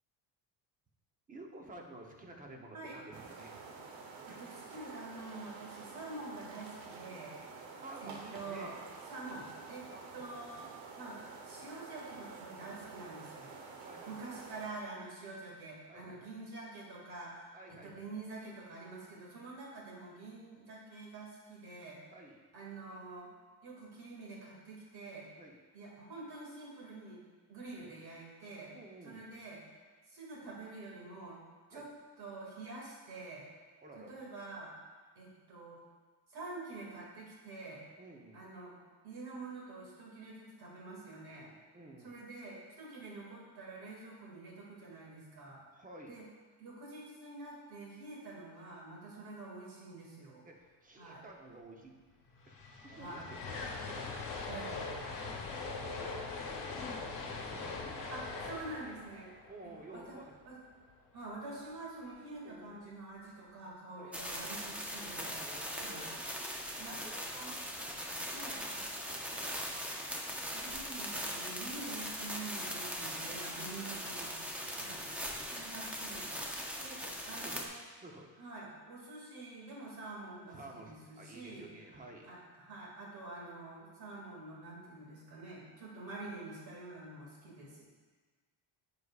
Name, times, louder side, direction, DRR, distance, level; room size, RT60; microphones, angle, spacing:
voice 1, 1.3-3.6 3.9-4.5 7.8-8.7 9.9-10.0 13.8-14.3 15.9-16.3 17.5-18.0 22.1-22.4 25.4-25.6 27.7-27.9 28.7-29.3 31.7-31.9 33.8-34.2 38.0-38.4 41.7-42.2 45.7-46.2 50.4-51.9 52.5-54.7 55.6-58.5 59.5-60.3 62.4-62.8 64.0-64.1 65.4-66.1 66.6-67.6 68.2-69.7 70.0-70.7 73.1-73.4 74.6-75.7 76.8-77.1 77.4-77.7 78.0-78.4 80.5-82.3 87.6-87.8, right 2 dB, 20° right, 1 dB, 0.8 m, -53 dB
sound 1, 3.1-14.7, right 4 dB, 90° right, 1.1 m, -49 dB
voice 2, 4.3-7.4 8.0-8.7 9.1-9.9 10.1-13.5 14.1-22.0 22.5-23.3 23.6-25.3 25.7-27.2 27.5-28.7 29.0-29.6 30.1-31.4 31.7-31.9 32.2-33.5 33.9-34.7 35.2-35.8 36.3-37.8 38.3-38.8 39.0-41.5 42.0-46.3 46.6-50.4 51.0-51.2 53.0-53.3 54.5-54.8 58.1-59.3 59.6-60.2 60.5-60.6 61.1-65.5 65.8-66.1 66.8-67.0 67.4-67.5 68.3-68.8 70.4-75.0 75.5-76.5 76.8-77.7 78.4-81.7 82.2-87.8, right 3 dB, 55° right, -3 dB, 2.3 m, -47 dB
sound 2, 52.0-52.1 52.2-60.5, left 3 dB, 55° left, 1.1 m, -42 dB
sound 3, 64.1-77.7, equal, 5° right, 0.4 m, -40 dB
13.5 x 4.9 x 2.4 m, 1.4 s
cardioid pair, 165°, 44 cm